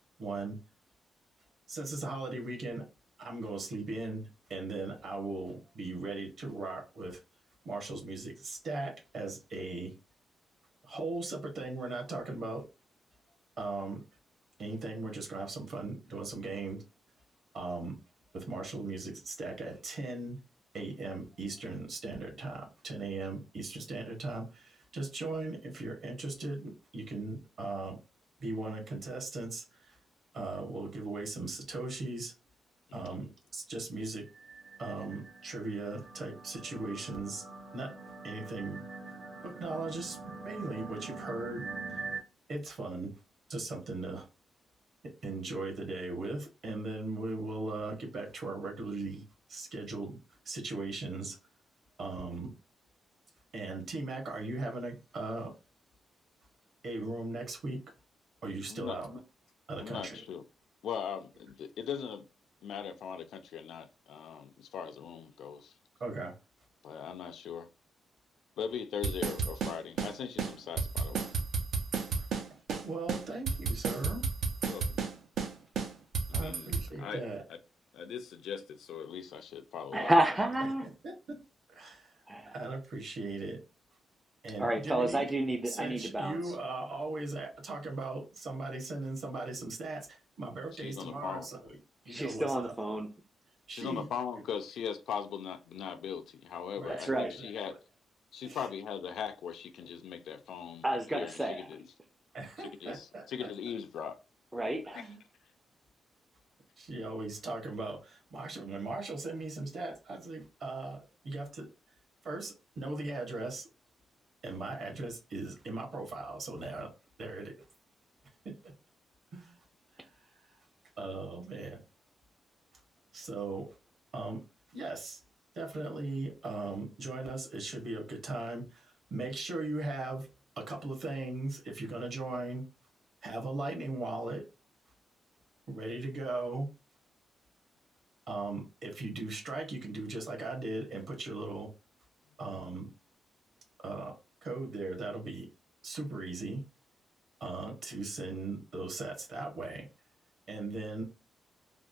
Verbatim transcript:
one. Since it's a holiday weekend, I'm going to sleep in, and then I will be ready to rock with Marshall's Music Stack as a whole separate thing we're not talking about um, anything. We're just going to have some fun doing some games um, with Marshall Music Stack at ten a.m. Eastern Standard Time. ten a.m. Eastern Standard Time. Just join if you're interested. You can uh, be one of the contestants. Uh, we'll give away some Satoshis. Um, it's just music um, trivia type situations, not anything book knowledge, just mainly what you've heard. It's fun, just something to enjoy the day with, and then we will uh, get back to our regularly scheduled situations. Um, and T-Mac, are you having a uh, a room next week, or are you still not, out of the I'm country? Sure. Well, uh, it doesn't matter if I'm out of the country or not, um, as far as the room goes. Okay. But I'm not sure. But it'll be Thursday or, or Friday. I sent you some sites, by the way. Well, thank you, sir. Well, I appreciate I, that. I, I did suggest it, so at least I should follow up. I'd appreciate it. And all right, Jimmy, fellas, I do need to, I need to bounce. You uh, always talk about somebody sending somebody some stats. My birthday's tomorrow, so she's still on the phone. She's she, on the phone because she has possible not deniability. However, that's right. She had, she probably has a hack where she can just make that phone. I was gonna say she could just, she could just, she could just eavesdrop. Right. She always talking about Marshall. When Marshall sent me some stats, I said, uh, "You have to first know the address." And my address is in my profile, so now there it is. Oh man. So um, yes, definitely um, join us. It should be a good time. Make sure you have a couple of things if you're gonna join. Have a Lightning wallet ready to go. Um, if you do Strike, you can do just like I did and put your little um, uh, code there. That'll be super easy uh, to send those sets that way. And then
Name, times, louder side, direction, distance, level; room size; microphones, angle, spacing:
voice 1, 0.2-0.6 1.7-2.9 3.2-7.2 7.6-9.9 10.8-12.6 13.6-14.0 14.6-16.8 17.5-17.9 18.3-20.4 20.7-28.0 28.4-30.0 30.3-32.3 32.9-34.3 34.8-37.4 37.7-38.0 38.2-38.8 39.4-40.2 40.4-41.7 42.5-43.1 43.5-44.3 45.2-49.2 49.5-50.2 50.4-51.4 52.0-52.5 53.5-55.5 56.8-57.8 58.4-59.2 59.7-60.2 66.0-66.3 72.1-72.3 72.8-74.3 76.3-77.4 80.8-81.4 81.7-83.6 84.4-85.3 85.6-91.8 92.0-92.7 93.7-94.1 96.8-97.5 98.4-98.7 102.3-103.5 104.9-105.2 106.8-111.7 112.2-113.7 114.4-116.9 117.2-117.5 118.4-118.7 119.3-119.6 119.9-120.6 121.0-121.8 123.1-123.7 124.1-124.4 124.7-125.2 125.5-130.3 130.6-132.6 133.2-134.4 135.7-136.7 138.3-141.7 142.4-142.9 143.8-145.5 145.8-146.7 147.4-149.9 150.5-151.0, right 2 dB, 55° right, 1.2 m, -38 dB
sound 1, 34.3-42.2, right 4 dB, 35° right, 0.7 m, -44 dB
voice 2, 59.8-60.4 60.8-62.3 62.6-65.7 66.8-67.7 68.6-71.3 74.7-75.0 76.3-77.2 77.9-80.1 90.8-91.5 93.7-97.8 98.3-100.9 101.1-101.9 102.6-104.2 104.9-105.1, left 7 dB, 80° left, 0.4 m, -40 dB
sound 2, 69.0-70.1 70.4-70.5 70.8-72.4 72.7-72.8 73.1-75.1 75.4-75.5 75.8-76.9, right 5 dB, 85° right, 0.7 m, -32 dB
voice 3, 79.9-80.8 82.3-82.5 84.6-86.4 92.1-93.1 96.9-97.3 100.8-101.7 104.5-105.0, right 1 dB, 10° right, 0.4 m, -30 dB
3.4 x 2.2 x 2.6 m
wide cardioid pair, 155°, 0 cm